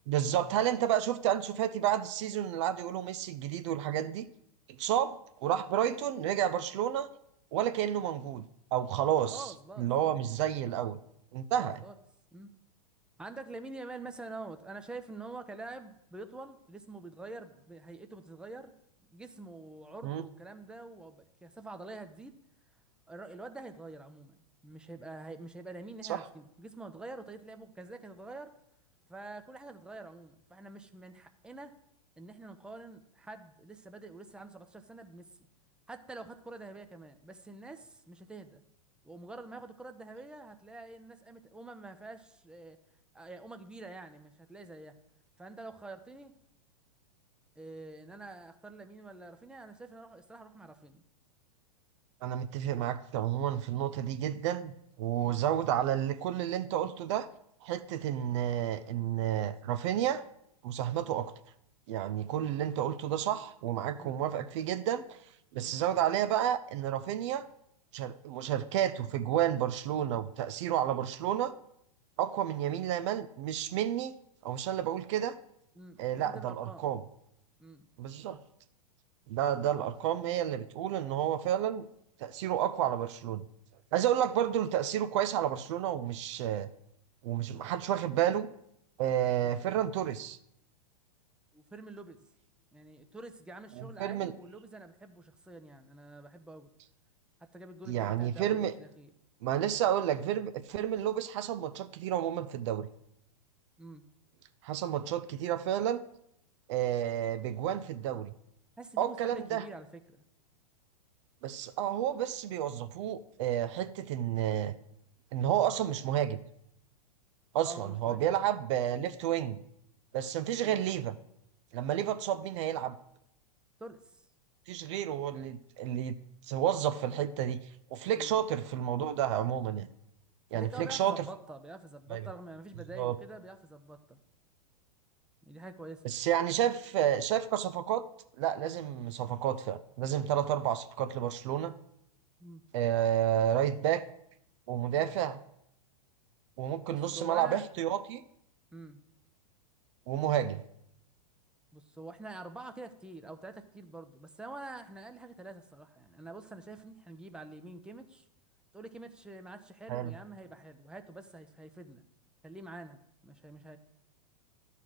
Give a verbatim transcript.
بالظبط. هل انت بقى شفت انسو فاتي بعد السيزون اللي قعدوا يقولوا ميسي الجديد والحاجات دي؟ اتصاب وراح برايتون، رجع برشلونة ولا كأنه موجود، او خلاص خلاص اللي بقى. هو مش زي الاول، انتهى. خالص. مم. عندك لامين يامال مثلا اهوت، انا شايف ان هو كلاعب بيطول، جسمه بيتغير، هيئته بتتغير، جسمه وعرضه مم. والكلام ده، وكثافه عضليه هتزيد. الر- الواد ده هيتغير عموما، مش هيبقى هي... مش هيبقى لامين اللي احنا صح. عارفينه، جسمه هيتغير وطريقه لعبه كذلك هتتغير. فكل حاجه هتتغير عموما، فاحنا مش من حقنا ان احنا نقارن حد لسه بادئ ولسه عنده سبعتاشر سنه بميسي، حتى لو خد كره ذهبيه كمان. بس الناس مش هتهدى، ومجرد ما ياخد الكره الذهبيه هتلاقي إيه، الناس قامت، امم ما فيهاش آه، يعني امه كبيره يعني مش هتلاقي زيها. فانت لو خيرتني آه، ان انا اختار لامين ولا رافينيا، انا شايف ان انا اروح الصراحه اروح مع رافينيا. انا متفق معاك عموما في النقطة دي جدا، وزود على اللي كل اللي انت قلته ده حتة ان ان رافينيا مساهمته اكتر. يعني كل اللي انت قلته ده صح ومعاك مم. وموافقك فيه جدا، بس زود عليها بقى ان رافينيا مشار- مشاركاته في جوان برشلونة وتأثيره على برشلونة اقوى من يمين لامال. مش مني او مش انا اللي بقول كده، امم آه لا، لا، ده الارقام. الارقام. امم بالظبط. ده ده الارقام هي اللي بتقول ان هو فعلا تاثيره اقوى على برشلونه. عايز اقول لك برضو اللي تاثيره كويس على برشلونه ومش ومش محدش واخد باله، آه فيران توريس. وفيرمين لوبيز، يعني توريس جه عامل شغل عالي، وفيرمين ولوبيز انا بحبه شخصيا، يعني انا بحبه قوي، حتى جاب الجول التاني بتاع يعني الدوري فيرمين، الماتش الاخير. ما لسه اقول لك فيرم... فيرمين لوبيس حسم ماتشات كتيره عموما في الدوري. امم حسم ماتشات كتيره فعلا، آه بجوان في الدوري. حاسس فيه اه مستقبل الكلام كبير ده. على فكره. بس اه هو بس بيوظفوه آه حته ان ان هو اصلا مش مهاجم. اه هو اصلا مش هو مهاجم فعلا. بيلعب ليفت وينج، بس مفيش غير امم ليفا. لما ليفا اتصاب مين هيلعب؟ توريس. مفيش غيره هو اللي اللي يتوظف في الحته دي. وفليك امم شاطر في الموضوع ده عموما يعني. يعني فليك اه فليك بيعرف شاطر في يظبطها، بيعرف يظبطها رغم ان مفيش بدايل وكده، بالظبط. بيعرف يظبطها. يعني دي حاجه كويسه. بس يعني شايف شايف كصفقات، لا لازم صفقات فعلا، لازم ثلاث اربع صفقات لبرشلونه. امم آه رايت باك ومدافع، وممكن بص نص هو ملعب انا احتياطي امم ومهاجم. بص هو احنا اربعه كده كتير او ثلاثه كتير برضو، بس هو انا احنا اقل حاجه ثلاثه الصراحه. يعني انا بص انا شايف ان احنا نجيب على اليمين كيميتش. تقول لي كيميتش ما عادش حلو، حلو. يا عم هيبقى حلو، هاته بس هيف- هيفيدنا، خليه معانا، مش هي مش هي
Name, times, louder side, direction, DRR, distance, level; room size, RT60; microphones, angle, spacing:
voice 1, 0.1-4.3 4.8-7.1 7.5-8.4 8.7-9.5 9.8-11.0 11.3-11.8 20.0-20.3 26.1-26.2 52.2-57.3 57.6-60.2 60.6-61.3 61.9-65.2 65.5-67.4 67.9-71.5 72.2-74.1 74.4-75.3 76.0-77.0 78.0-78.4 79.3-81.9 82.2-83.4 83.9-86.7 87.2-88.5 89.0-90.4 93.8-94.3 97.9-98.7 99.4-102.9 104.6-106.0 106.7-108.3 109.0-109.6 111.4-114.7 115.3-116.4 117.5-119.6 120.1-121.1 121.7-123.0 124.7-126.2 126.5-127.6 127.9-129.9 130.5-131.2 132.1-132.2 133.0-133.2 136.0-138.0 138.4-141.7 142.7-144.0 144.7-145.4 146.6-148.2 150.1-150.6 159.9-160.1, right 11 dB, 50° right, 12 dB, 0.5 m, -31 dB
voice 2, 9.3-10.1 11.6-11.9 12.3-12.5 13.2-18.7 19.1-22.4 23.1-24.4 24.6-28.5 29.1-31.7 32.2-35.3 35.9-38.6 39.0-42.8 43.1-44.9 45.4-46.3 47.6-51.0 64.0-64.2 65.6-65.8 75.8-76.9 77.6-77.9 78.3-78.4 91.5-92.2 92.7-96.7 97.5-99.1 103.8-104.1 108.8-110.2 117.6-118.2 120.6-120.8 123.8-124.0 128.2-128.3 130.5-134.2 135.4-136.2 142.4-142.6 146.9-147.6 148.7-149.0 151.7-158.2 158.7-162.0 162.4-163.8, right 2 dB, 5° right, 7 dB, 0.7 m, -47 dB
11.5 x 4.1 x 6.2 m, 0.75 s
figure-of-eight pair, 105°, 20 cm